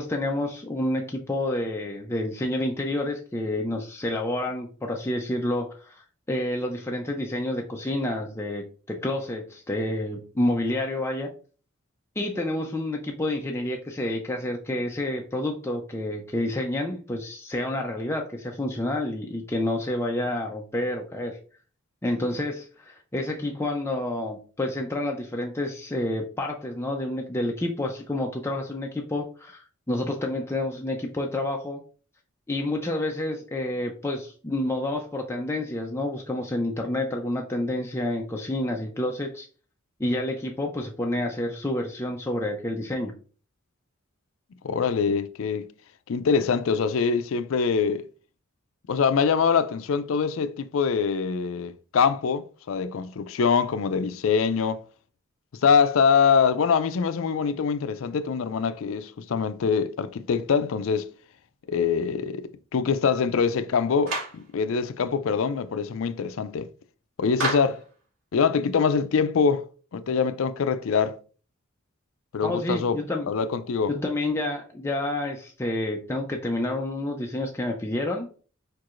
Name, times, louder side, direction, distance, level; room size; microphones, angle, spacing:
voice 1, 0.0-11.3 12.2-21.4 22.0-31.8 32.5-39.5 40.0-43.1 72.4-73.3 73.9-78.4, left 1 dB, 10° left, 0.5 m, -29 dB
voice 2, 44.6-45.7 46.1-48.0 48.9-54.8 55.6-61.1 61.7-66.7 67.2-67.8 68.3-69.7 69.9-71.2 72.3-73.0 73.3-73.9, left 6 dB, 70° left, 0.4 m, -24 dB
Clapping, 64.1-64.4 67.4-67.8, right 2 dB, 65° right, 2.4 m, -28 dB
4.6 x 4.6 x 2.5 m
head